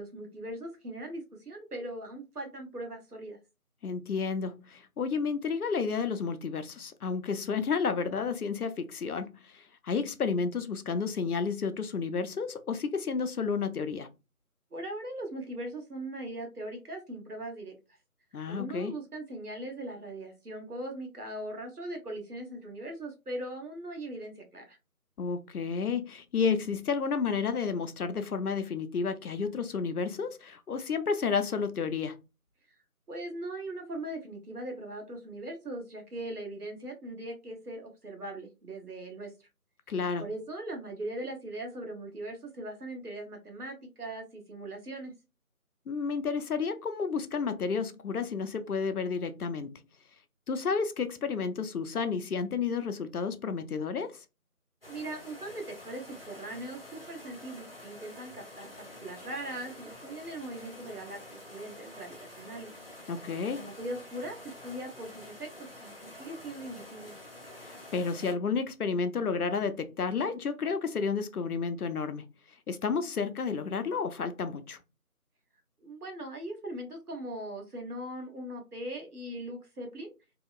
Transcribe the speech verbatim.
Los multiversos generan discusión, pero aún faltan pruebas sólidas. Entiendo. Oye, me intriga la idea de los multiversos, aunque suena, la verdad, a ciencia ficción. ¿Hay experimentos buscando señales de otros universos o sigue siendo solo una teoría? Por ahora, los multiversos son una idea teórica sin pruebas directas. Ah, ok. Algunos buscan señales de la radiación cósmica o rastros de colisiones entre universos, pero aún no hay evidencia clara. Ok. ¿Y existe alguna manera de demostrar de forma definitiva que hay otros universos o siempre será solo teoría? Pues no hay una forma definitiva de probar otros universos, ya que la evidencia tendría que ser observable desde el nuestro. Claro. Por eso, la mayoría de las ideas sobre multiversos se basan en teorías matemáticas y simulaciones. Me interesaría cómo buscan materia oscura si no se puede ver directamente. ¿Tú sabes qué experimentos usan y si han tenido resultados prometedores? Mira, usan detectores subterráneos súper sensibles que intentan captar partículas raras y estudian el movimiento de galaxias y lentes gravitacionales. Ok. La materia oscura se estudia por sus efectos, aunque sigue siendo invisible. Pero si algún experimento lograra detectarla, yo creo que sería un descubrimiento enorme. ¿Estamos cerca de lograrlo o falta mucho? Bueno, hay experimentos como Xenon uno T y Lux Zeppelin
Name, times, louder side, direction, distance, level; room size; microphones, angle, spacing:
voice 1, 0.0-3.4 14.7-17.7 18.5-24.8 33.1-39.5 40.2-45.1 54.9-62.7 63.5-67.1 75.8-80.1, right 1 dB, 85° right, 1.1 m, -40 dB
voice 2, 3.8-14.1 18.3-18.9 25.2-32.2 39.9-40.2 45.9-49.8 50.5-54.2 63.1-63.7 67.6-72.3 72.7-74.8, left 5 dB, 80° left, 0.5 m, -31 dB
sound 1, 54.8-68.3, left 1 dB, 40° left, 1.0 m, -48 dB
2.8 x 2.0 x 2.3 m
figure-of-eight pair, 175°, 45 cm